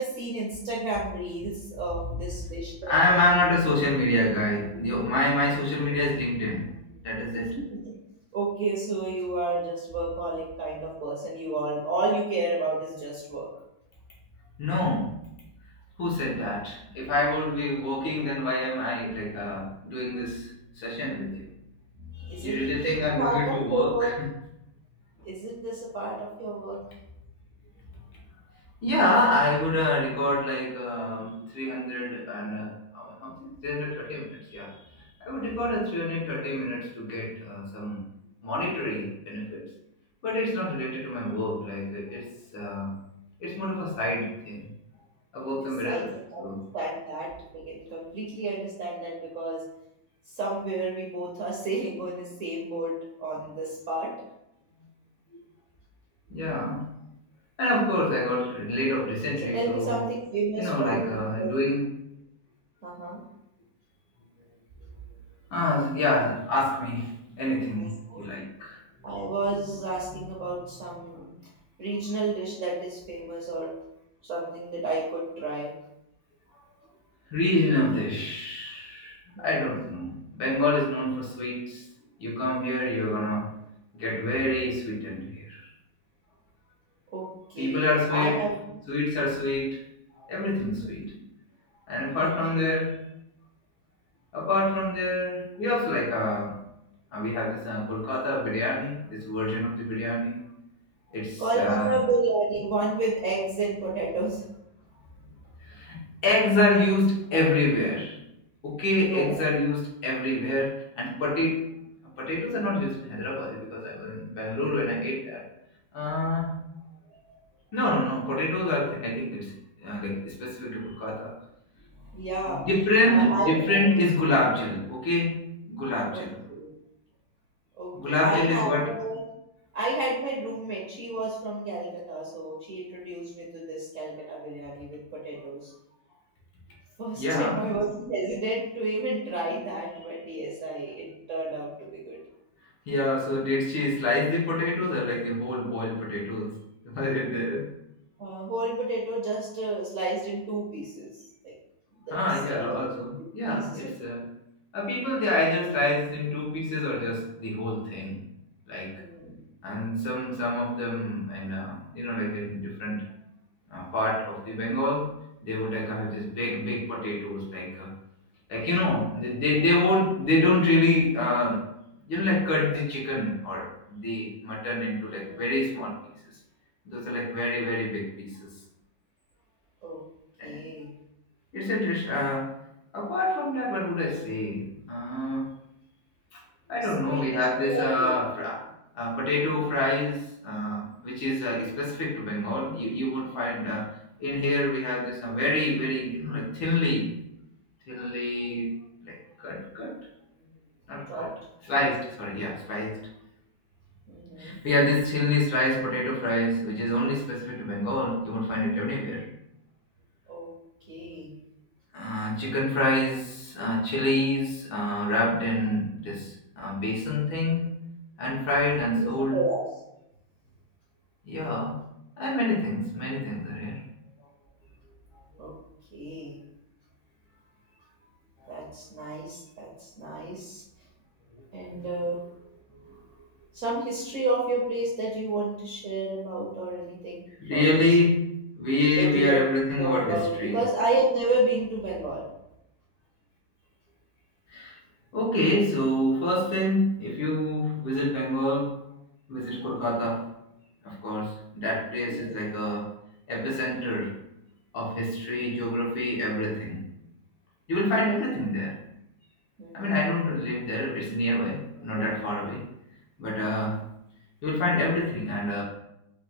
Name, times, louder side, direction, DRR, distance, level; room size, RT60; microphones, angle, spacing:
voice 1, 0.0-3.4 5.4-5.6 7.6-7.8 8.3-13.5 22.0-24.1 25.2-26.8 45.5-46.0 46.3-46.4 46.7-49.6 50.3-54.1 58.0-58.2 59.4-61.5 62.8-63.2 67.7-68.2 69.0-71.3 71.8-73.7 74.2-75.7 79.4-79.7 87.1-88.5 90.8-90.9 92.5-92.8 101.4-104.4 109.0-109.4 117.3-117.4 122.1-122.7 123.0-123.8 125.8-126.2 126.5-126.7 127.8-127.9 128.2-129.2 129.7-135.7 137.0-142.2 148.2-151.1 151.4-151.5 152.1-152.2 152.5-153.0 153.4-153.9 158.9-159.4 175.1-175.4 179.8-180.0 180.4-180.9 187.1-188.1 201.1-201.3 204.1-204.6 210.3-210.5 210.9-211.3 219.0-219.7 225.4-225.5 225.9-226.4 228.5-230.6 231.5-232.2 232.8-233.0 233.5-237.2 237.5-237.9 238.9-239.4 239.8-242.2 252.1-252.3 259.6-260.0, right 2 dB, 60° right, -4 dB, 0.8 m, -31 dB
voice 2, 2.9-6.8 7.0-7.6 14.6-15.1 16.0-20.5 20.8-21.5 22.4-24.1 28.8-33.3 33.6-34.7 35.2-38.0 38.4-39.6 40.2-43.0 43.4-44.6 45.3-46.1 46.4-46.6 56.3-56.8 57.6-60.1 60.5-61.9 65.5-68.8 77.3-81.8 82.2-83.5 83.9-85.7 87.6-88.4 88.9-89.8 90.2-91.0 91.9-93.0 94.3-96.6 97.1-100.3 101.1-101.9 105.6-108.1 108.6-111.6 112.2-115.4 115.9-116.6 117.7-119.5 119.8-121.3 122.5-125.4 125.6-126.4 127.9-128.9 137.2-137.7 142.9-146.6 146.8-147.7 152.1-154.3 154.7-158.2 158.7-158.9 159.6-163.0 163.7-165.1 165.4-167.9 168.5-171.6 172.1-175.9 176.9-178.5 180.4-180.6 181.5-182.5 182.9-185.5 186.7-188.7 188.9-193.8 194.2-197.2 197.9-200.0 200.9-201.3 201.7-203.0 204.4-209.3 211.9-217.7 218.2-219.4 221.2-221.7 222.2-223.8 231.7-231.8 237.4-238.2 238.6-240.6 244.5-244.8 245.1-248.8 249.3-250.3 250.8-252.9 253.3-254.1 254.7-256.8 257.7-258.7 259.7-262.7 263.2-263.8 264.4-265.6, left 1 dB, 80° left, -4 dB, 1.7 m, -27 dB
5.5 x 2.9 x 2.2 m, 0.81 s
omnidirectional pair, 2.2 m